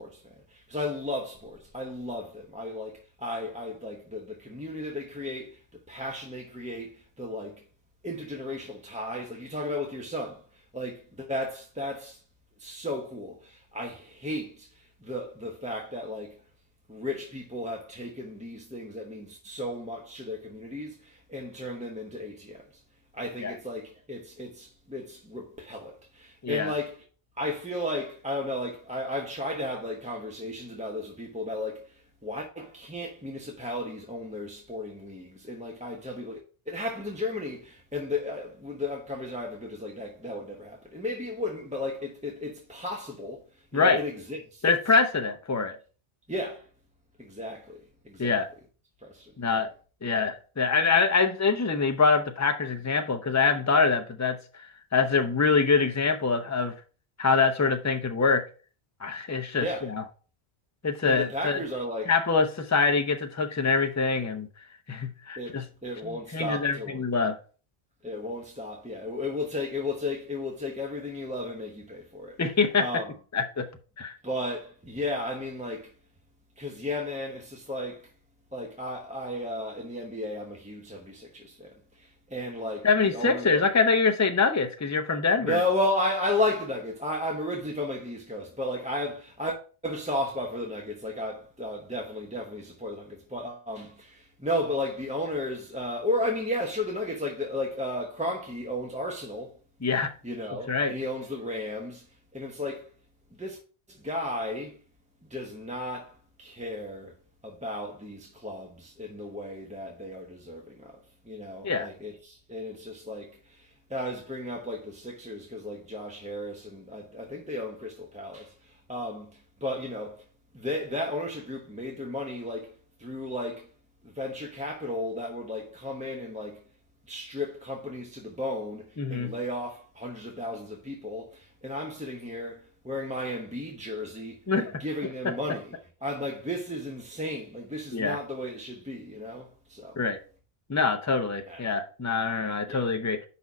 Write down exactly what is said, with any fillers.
sports fan because I love sports. I love them. I like I, I like the, the community that they create, the passion they create, the like intergenerational ties. Like you talk about with your son. Like that's that's so cool. I hate the the fact that like rich people have taken these things that mean so much to their communities and turned them into A T Ms. I think yeah. it's like it's it's it's repellent. Yeah. And like I feel like I don't know, like I, I've tried to have like conversations about this with people about like why can't municipalities own their sporting leagues? And like I tell people it happens in Germany, and the uh, the conversation I have with people is like that that would never happen. And maybe it wouldn't, but like it, it it's possible. Right. Know, it exists. There's precedent for it. Yeah. Exactly. Exactly. Yeah. Precedent. No. Yeah. Yeah. I, I, it's interesting that you brought up the Packers example because I haven't thought of that, but that's that's a really good example of, of how that sort of thing could work. It's just yeah. you know, it's a, the Packers a are like, capitalist society gets its hooks in everything and it, just it won't changes stop everything we love. It won't stop. Yeah, it, it will take. It will take. It will take everything you love and make you pay for it. Yeah, um, exactly. But yeah, I mean, like, cause yeah, man, it's just like, like I, I uh, in the N B A, I'm a huge seventy-sixers fan, and like seventy-sixers. Like I thought you were gonna say Nuggets because you're from Denver. No, well, I, I like the Nuggets. I, I'm originally from like the East Coast, but like I have I have a soft spot for the Nuggets. Like I uh, definitely definitely support the Nuggets, but um. No, but like the owners, uh, or I mean, yeah, sure, the Nuggets, like the, like uh, Kroenke owns Arsenal. Yeah, you know, that's right. And he owns the Rams, and it's like this guy does not care about these clubs in the way that they are deserving of. You know, yeah. Like it's and it's just like I was bringing up like the Sixers because like Josh Harris and I, I think they own Crystal Palace, um, but you know, they, that ownership group made their money like through like. venture capital that would like come in and like strip companies to the bone mm-hmm. and lay off hundreds of thousands of people, and I'm sitting here wearing my Embiid jersey giving them money. I'm like, this is insane. Like this is yeah. not the way it should be, you know? So right. No, totally. Yeah. No, no, no, no I totally agree.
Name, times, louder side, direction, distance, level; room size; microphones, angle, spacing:
voice 1, 0.0-5.6 5.9-7.6 8.0-12.2 12.6-16.4 16.9-22.8 23.1-27.0 27.4-43.4 43.7-44.6 46.3-46.7 47.2-48.4 49.0-49.7 59.5-59.9 61.0-62.1 65.4-67.3 68.0-72.4 72.8-73.1 74.2-75.9 76.6-78.1 78.5-83.7 85.4-99.6 100.2-102.1 102.3-102.9 103.3-103.6 103.9-104.8 105.3-107.1 107.4-111.0 111.2-120.3 120.5-123.7 124.0-126.6 127.1-140.0 141.5-141.6 142.7-142.8, left 1 dB, 5° right, 0.9 m, -34 dB
voice 2, 44.6-45.8 48.2-48.5 49.4-49.7 50.0-54.7 54.9-56.7 57.2-58.5 59.0-60.0 60.8-61.6 62.1-64.5 64.9-65.6 66.1-67.4 72.4-72.9 73.3-73.7 74.0-74.1 82.8-85.6 99.8-100.1 100.7-100.9 111.6-111.9 129.0-129.3 134.5-134.6 137.9-138.2 140.0-140.2 140.7-143.3, left 4 dB, 20° left, 0.6 m, -25 dB
5.4 x 4.2 x 6.0 m
omnidirectional pair, 1.1 m